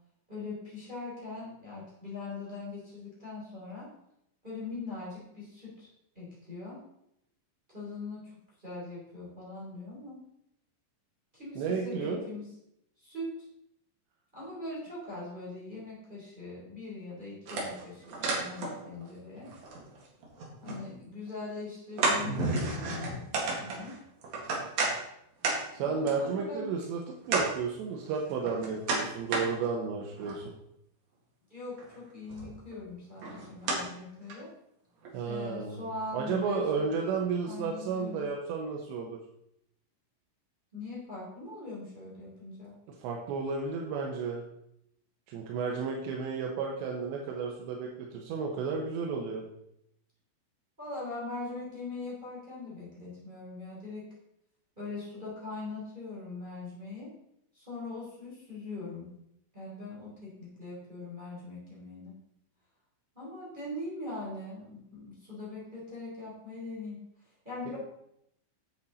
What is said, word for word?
Böyle pişerken artık blenderdan geçirdikten sonra böyle minnacık bir süt ekliyor. Tadını çok güzel yapıyor falan diyor ama kimisi ne ekliyor? Kimisi süt. Ama böyle çok az, böyle yemek kaşığı, bir ya da iki yemek kaşığı tencereye. Hani güzelleştiriyor. Sen mercimekleri ıslatıp mı yapıyorsun? Islatmadan mı yapıyorsun? Doğrudan mı haşlıyorsun? Yok, çok iyi yıkıyorum sadece mercimekleri. Ee, soğan, acaba önceden bir ıslatsan da yapsan nasıl olur? Niye, farklı mı oluyormuş öyle yapınca? Farklı olabilir bence. Çünkü mercimek yemeği yaparken de ne kadar suda bekletirsen o kadar güzel oluyor. Valla ben mercimek yemeği yaparken de bekletmiyorum ya. Direkt böyle suda kaynatıyorum mercimeği. Sonra o suyu süzüyorum. Yani ben o teknikle yapıyorum mercimek yemeğini. Ama deneyeyim yani. Suda bekleterek yapmayı deneyeyim. Yani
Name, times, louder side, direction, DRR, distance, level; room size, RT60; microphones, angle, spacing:
voice 1, 0.3-3.9 4.4-5.9 6.1-6.8 7.7-8.2 8.6-10.2 11.3-12.4 13.0-13.5 14.3-19.5 20.6-23.3 23.6-23.9 25.7-26.7 31.5-34.5 35.2-36.8 37.1-38.2 40.7-42.7 50.8-54.0 54.8-57.1 57.5-59.1 59.5-62.1 63.1-67.0 67.4-67.8, left 3 dB, 10° right, -7 dB, 2.8 m, -41 dB
voice 2, 11.6-12.3 25.7-30.5 35.1-35.8 36.1-39.2 42.9-44.5 45.3-49.4 67.7-67.8, right 5 dB, 75° right, 0 dB, 2.7 m, -33 dB
sound 1, 17.5-19.1 19.4-20.9 21.3-21.4 22.0-24.9 25.4-25.6 26.1-26.2 26.8-26.9 27.3-27.5 28.1-29.4 30.0-30.5 31.8-32.0 32.3-32.7 33.2-33.8 34.3-34.4 35.0-35.1, right 3 dB, 55° right, 2.3 m, -31 dB
8.4 x 8.1 x 4.0 m, 0.78 s
omnidirectional pair, 5.9 m